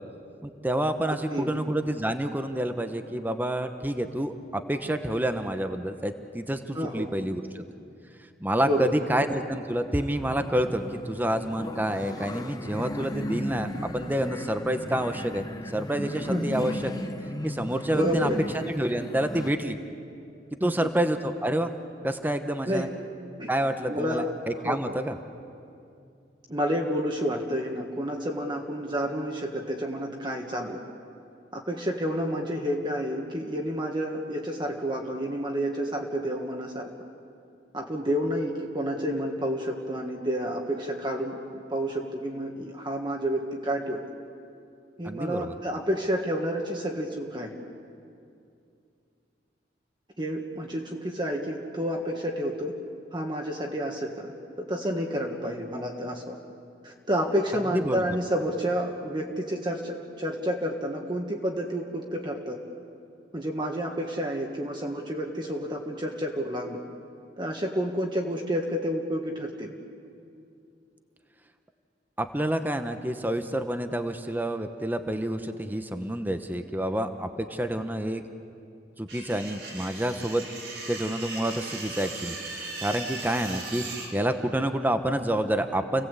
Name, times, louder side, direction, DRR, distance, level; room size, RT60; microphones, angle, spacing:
voice 1, 0.4-7.6 8.4-15.5 15.7-16.9 17.4-18.3 18.7-19.8 20.6-21.7 22.0-22.9 23.5-25.2 45.0-45.5 57.7-58.0 72.2-78.2 79.0-80.4 80.9-86.1, right 1 dB, 10° right, 7 dB, 1.0 m, -28 dB
voice 2, 1.1-1.5 6.8-7.1 8.6-9.0 16.3-16.6 17.9-18.4 20.6-20.9 22.7-22.9 23.4-23.5 23.9-24.3 24.6-24.8 26.5-30.8 31.5-36.9 37.7-44.0 45.0-47.5 50.2-52.7 53.1-56.4 56.8-62.6 63.3-66.8 67.4-69.7, equal, 25° right, 1 dB, 1.7 m, -30 dB
sound 1, 9.9-19.5, left 1 dB, 20° left, 1.2 m, -35 dB
sound 2, 79.1-84.1, right 3 dB, 70° right, 5.2 m, -38 dB
29.5 x 18.0 x 8.3 m, 2.5 s
head